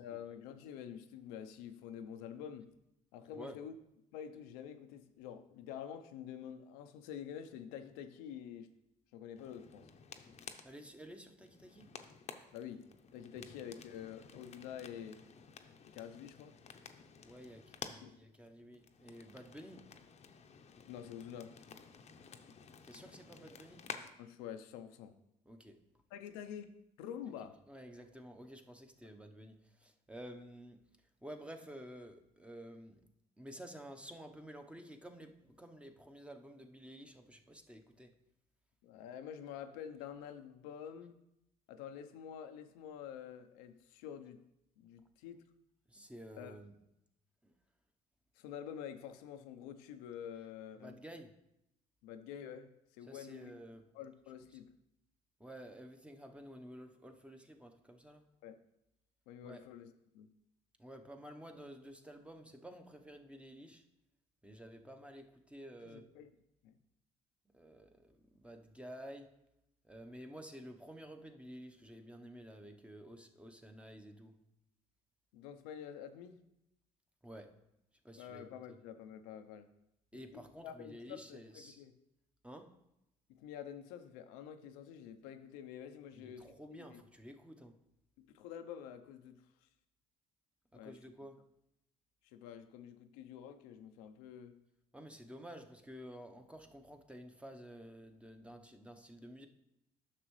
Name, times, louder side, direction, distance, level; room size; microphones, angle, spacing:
voice 1, 0.0-2.7 3.1-3.7 4.1-8.7 9.1-9.9 12.5-15.2 15.9-16.6 18.0-18.2 20.9-21.5 24.2-25.1 26.1-27.6 29.0-29.1 38.8-41.2 41.7-44.4 44.8-45.4 46.4-46.6 48.4-50.9 52.0-53.5 53.9-54.7 58.4-58.6 59.3-60.3 65.8-66.3 66.6-66.8 75.3-76.4 78.1-79.7 80.1-81.9 83.3-87.0 88.2-89.7 90.7-91.0 92.3-94.6, left 9 dB, 90° left, 0.6 m, -48 dB
sound 1, 9.4-24.1, left 6 dB, 40° left, 0.7 m, -53 dB
voice 2, 10.6-11.9 17.2-19.9 22.8-23.9 25.5-25.8 27.7-30.9 31.2-33.0 33.4-38.1 45.9-46.7 47.4-47.5 50.8-51.4 53.0-53.9 55.4-58.3 59.4-59.7 60.8-63.8 64.4-66.0 67.5-69.4 69.8-74.4 77.2-77.6 78.0-78.4 80.1-81.8 82.4-82.8 86.1-87.8 90.7-91.4 94.9-99.5, equal, 5° right, 0.8 m, -52 dB
9.9 x 6.2 x 3.1 m
supercardioid pair, 80°, 16 cm